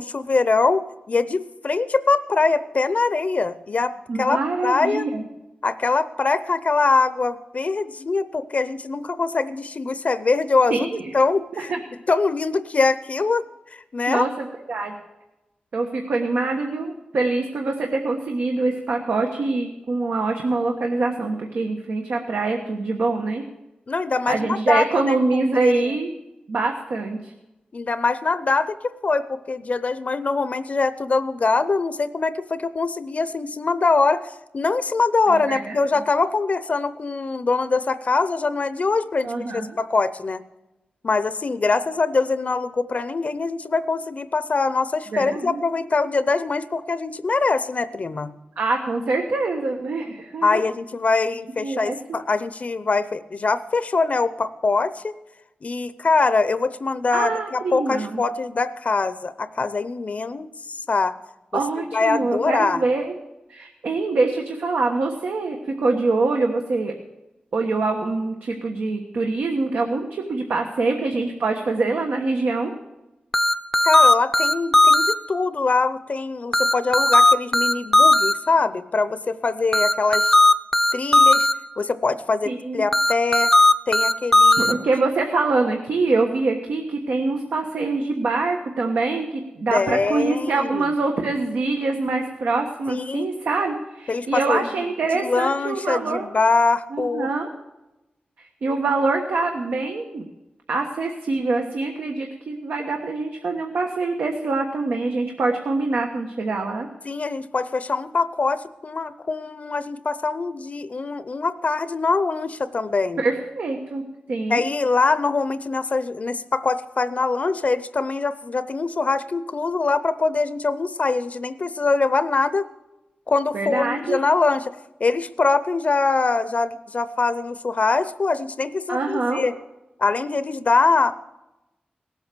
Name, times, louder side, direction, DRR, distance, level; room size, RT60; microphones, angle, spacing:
voice 1, 0.0-5.1 5.6-10.9 11.1-11.7 12.1-13.5 13.7-14.3 23.9-25.2 25.6-25.9 27.7-28.8 29.0-40.4 41.0-48.3 50.4-55.1 55.6-61.2 61.9-62.8 73.8-80.4 80.9-81.5 81.8-83.5 83.9-84.7 89.7-90.9 92.9-93.4 94.1-94.8 95.1-97.3 107.0-113.2 114.5-122.7 123.3-124.7 125.0-129.5 130.0-131.1, left 3 dB, 50° left, 13 dB, 0.7 m, -23 dB
voice 2, 4.1-5.2 10.7-11.1 11.5-11.8 14.1-14.9 15.7-23.4 24.3-26.1 26.5-27.3 35.3-35.8 39.2-39.8 45.1-45.6 48.6-50.6 51.6-52.0 57.1-58.2 61.5-63.2 63.5-66.9 67.5-72.7 82.5-82.8 84.6-96.3 96.9-97.5 98.4-100.2 100.7-106.9 113.2-114.0 114.3-114.6 123.5-124.2 128.9-129.4, right 3 dB, 85° right, 2 dB, 1.3 m, -24 dB
sound 1, 73.3-75.1 76.5-78.3 79.7-81.5 82.9-84.7, left 1 dB, 10° left, 0.6 m, -16 dB
18.0 x 8.1 x 6.8 m, 0.97 s
wide cardioid pair, 90°, 3 cm